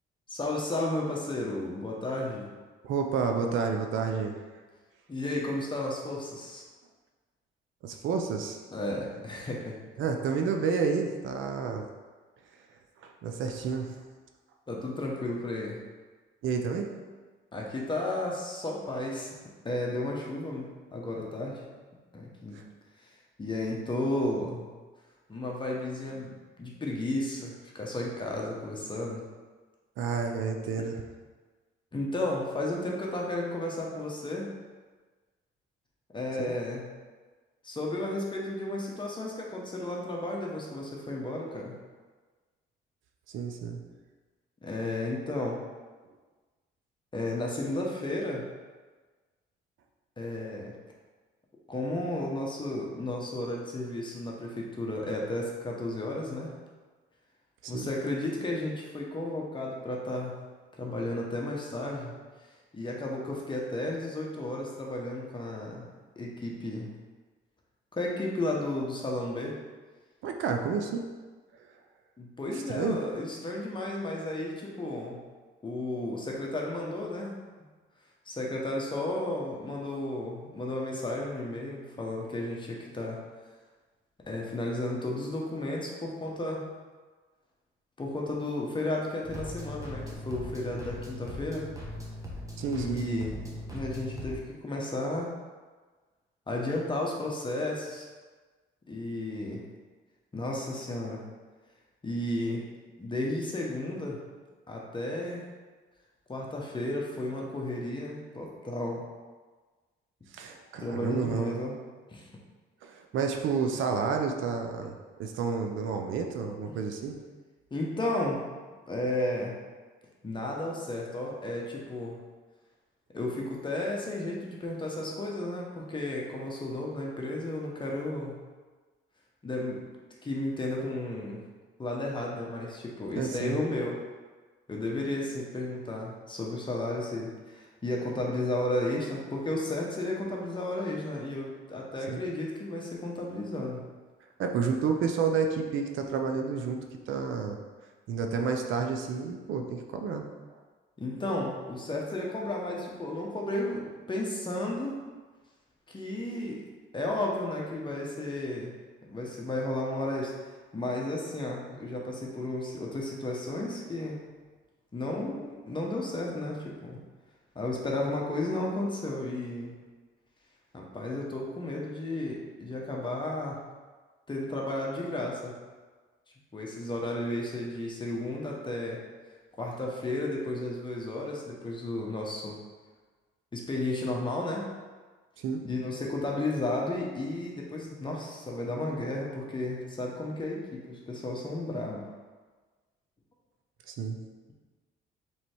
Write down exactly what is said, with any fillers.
Salve, salve, meu parceiro. Boa tarde. Opa, boa tarde, boa tarde. E aí, como estão as forças? As forças? É, Ah, estão indo bem aí, tá, tá certinho. tá tudo tranquilo por aí. E aí também? Aqui tá só paz. É, deu uma chuva agora à tarde. Aqui. E aí tô numa vibezinha de preguiça, ficar só em casa conversando. Ah, eu entendo. Então, faz um tempo que eu tava querendo conversar com você. Sim. É, sobre a respeito de umas situações que aconteceram lá no trabalho depois que você foi embora, cara. Sim, sim. É, então, é, na segunda-feira. Como o nosso, nosso horário de serviço na prefeitura é até as quatorze horas, né? Você Sim. acredita que a gente foi convocado para estar trabalhando até mais tarde? E acabou que eu fiquei até às dezoito horas trabalhando com a equipe, com a equipe lá do, do Salão B. Mas, cara, como assim? Pois Estranho? é, estranho demais, mas aí, tipo, o secretário mandou, né? O secretário só mandou, mandou uma mensagem no e-mail falando que a gente tinha que estar é, finalizando todos os documentos por conta, por conta do feriado que ia ter na semana, né? Que foi o feriado da quinta-feira. Sim, sim. E a gente teve que começar a adiantar os processos. E. Nossa Senhora! E desde segunda até quarta-feira foi uma correria total. Trabalhando Caramba, demais, mano. ó. Mas, tipo, o salário tá. Eles estão dando um aumento, alguma coisa assim? Então, é, nada ao certo, ó. É tipo. Eu fico até sem jeito de perguntar essas coisas, né? Porque como eu sou novo na empresa, eu não quero de- que me entenda com o lado errado, né? Mas tipo, É, isso é erro sim. meu. Eu deveria sim perguntar sobre o salário, se ia contabilizar a hora extra, porque o certo seria contabilizar a hora extra, né? E eu até Sim. acredito que vai ser contabilizado. É, pô, juntou o pessoal da equipe aí que tá trabalhando junto, que tá indo até mais tarde assim, pô, tem que cobrar. Então, o certo seria cobrar, mas tipo, eu não cobrei pensando que é óbvio, né, que vai ser, vai ser, vai rolar uma hora extra. Mas assim, ó, eu já passei por uns- outras situações que não, não deu certo, né? Tipo, aí eu esperava uma coisa e não aconteceu. E, rapaz, eu tô com medo de, de acabar tendo trabalhado de graça. Tipo, esses horários extras de segunda até quarta-feira, depois das duas horas, depois do nosso expediente normal, né? De não Sim. ser contabilizado e, e depois, nossa, vai dar uma guerra, porque sabe como que é a equipe, os pessoal são bravos. Sim.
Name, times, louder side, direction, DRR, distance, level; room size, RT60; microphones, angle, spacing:
voice 1, 0.3-2.5 5.1-6.6 8.7-9.8 14.7-15.8 17.5-21.7 22.1-22.6 23.0-23.1 23.4-24.7 25.3-26.3 26.6-29.2 31.9-34.5 36.1-36.9 37.6-41.7 44.6-45.6 47.1-48.5 50.2-50.7 51.7-56.5 57.7-60.3 60.8-62.1 62.7-65.8 66.2-66.9 67.9-69.6 72.2-75.2 75.6-77.4 78.3-83.2 84.3-86.6 88.0-91.7 92.7-93.4 93.7-95.3 96.5-98.1 98.9-99.6 100.3-101.2 102.0-102.6 103.0-104.2 104.7-105.4 106.3-109.0 110.8-111.7 112.1-112.3 116.7-116.8 117.7-118.4 118.9-119.5 120.2-122.2 123.1-128.4 129.4-129.8 130.2-131.4 131.8-134.0 134.7-143.8 151.0-155.0 155.9-156.6 156.9-158.7 159.0-164.2 164.9-167.0 167.5-169.7 170.7-173.6 174.3-175.5 176.5-179.0 179.6-182.6 183.5-184.7 185.6-192.0, left 1 dB, 25° left, -2 dB, 0.9 m, -33 dB
voice 2, 2.8-4.4 7.8-8.6 10.0-11.9 13.0-14.0 16.4-16.9 22.5-22.6 30.0-31.0 36.4-36.5 43.3-43.8 57.6-57.9 70.2-71.0 71.6-71.7 72.5-73.0 92.6-93.0 93.7-93.9 110.3-111.5 112.8-117.2 133.2-133.6 142.1-142.2 144.4-147.6 148.1-150.3 185.4-185.6 193.9-194.2, right 5 dB, 80° right, 4 dB, 0.5 m, -30 dB
sound 1, 89.2-94.4, left 1 dB, 15° right, 1.0 m, -40 dB
3.2 x 3.0 x 4.3 m, 1.3 s
cardioid pair, 90°, 20 cm